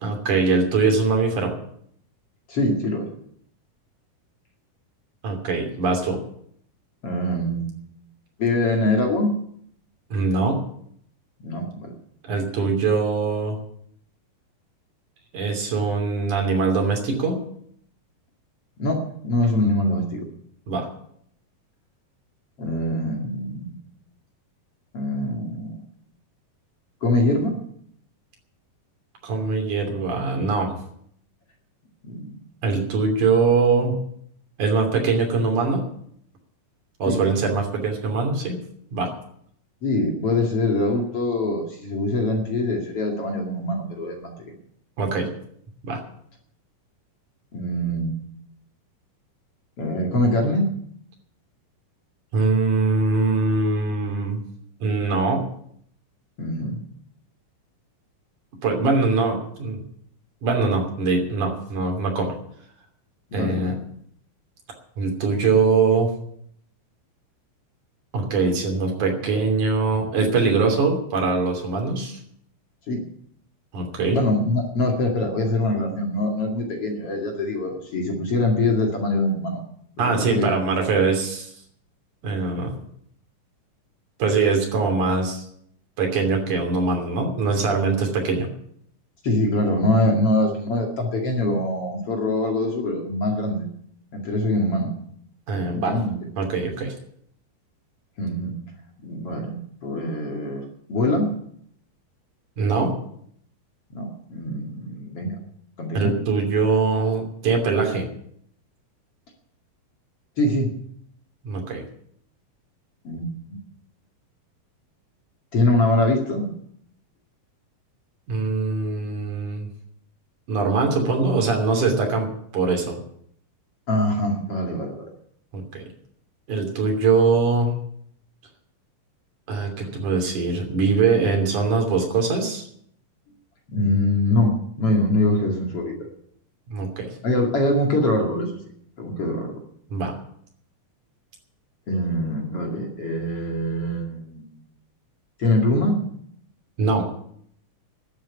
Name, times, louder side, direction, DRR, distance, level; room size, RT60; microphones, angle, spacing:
voice 1, 0.0-1.5 5.2-6.2 10.1-10.6 12.2-13.6 15.3-17.4 20.7-20.9 29.2-30.8 32.6-34.0 34.6-35.8 37.0-38.6 38.9-39.1 45.0-45.3 45.8-46.0 52.3-54.4 54.8-55.4 58.6-59.8 60.4-62.3 63.3-63.7 65.0-66.1 68.1-72.2 73.7-74.2 80.0-81.5 82.2-82.8 84.2-85.4 86.0-88.5 95.5-96.0 96.4-96.9 102.6-102.9 105.9-108.1 111.4-111.8 118.3-119.7 120.5-123.0 125.5-125.8 126.5-127.7 129.5-132.6 136.7-137.1 139.9-140.1 146.8-147.0, right 4 dB, 65° right, 2 dB, 4.4 m, -22 dB
voice 2, 2.5-3.1 7.0-7.7 8.4-9.3 11.4-11.9 18.8-20.3 22.6-23.8 24.9-25.8 27.0-27.6 32.0-32.4 37.0-37.2 39.8-44.6 47.5-48.2 49.8-50.7 56.4-56.8 63.3-63.8 72.9-73.0 74.1-79.6 80.0-80.6 89.2-93.7 94.1-94.9 95.7-96.3 98.2-98.6 99.0-101.3 103.9-105.4 105.8-106.2 110.4-110.7 113.0-113.6 115.5-116.5 123.9-125.1 133.7-136.1 137.2-138.6 139.0-139.6 141.9-144.6 145.4-146.0, left 1 dB, 45° left, 1 dB, 3.0 m, -23 dB
12.5 x 8.4 x 10.0 m, 0.66 s
omnidirectional pair, 3.9 m